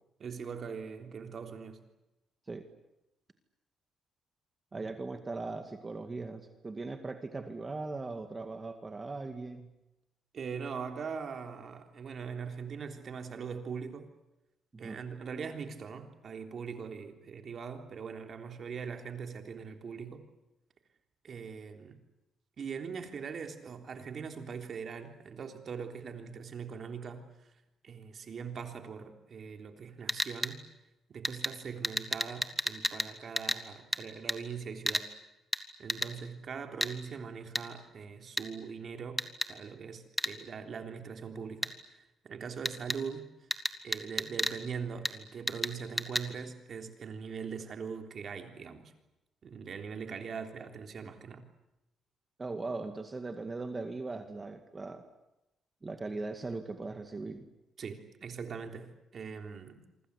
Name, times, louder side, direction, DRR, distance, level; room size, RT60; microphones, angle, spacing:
voice 1, 0.2-1.8 4.7-5.1 10.3-14.1 14.8-20.3 21.2-22.0 22.6-27.5 27.8-30.6 31.1-35.1 35.8-43.5 43.8-48.9 49.4-51.5 57.8-59.9, right 6 dB, 50° right, 5 dB, 3.5 m, -41 dB
voice 2, 4.7-9.7 14.8-15.0 52.4-55.0 55.8-57.4, right 3 dB, 25° right, 7 dB, 2.1 m, -39 dB
sound 1, 30.1-30.5 31.2-31.5 31.8-33.1 33.4-33.6 33.9-34.0 34.3-34.4 34.9-35.1 35.5-35.6 35.9-36.1 36.8-36.9 37.5-37.6 38.4-38.5 39.2-39.5 40.2-40.3 41.6-41.7 42.6-43.0 43.5-44.6 45.0-45.1 45.5-45.7 46.0-46.3, left 1 dB, 5° left, 2.0 m, -31 dB
27.0 x 25.0 x 8.3 m, 0.94 s
cardioid pair, 105°, 0 cm